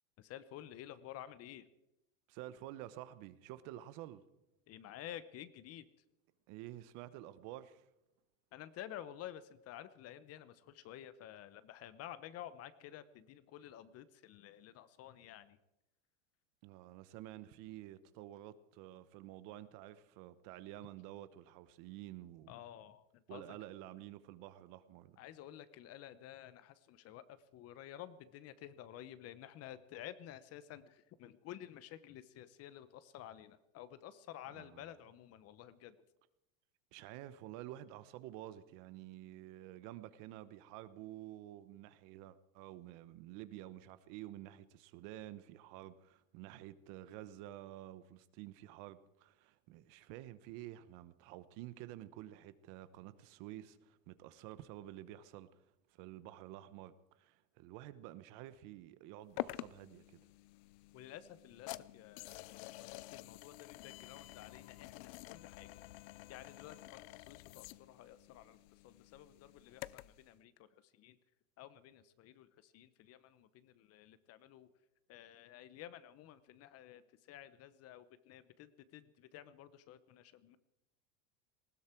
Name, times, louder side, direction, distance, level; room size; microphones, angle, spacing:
voice 1, 0.2-1.6 4.7-5.9 8.5-15.6 22.5-23.6 25.2-36.0 60.9-65.9 66.3-71.2 71.6-74.7 75.1-80.6, left 11 dB, 35° left, 0.9 m, -52 dB
voice 2, 2.3-4.2 6.5-7.9 16.6-22.5 23.3-25.2 34.5-34.9 36.9-55.6 55.9-60.2, right 14 dB, 50° right, 1.0 m, -50 dB
sound 1, 59.4-70.2, left 18 dB, 55° left, 0.6 m, -49 dB
19.5 x 16.0 x 4.6 m
supercardioid pair, 135°, 40 cm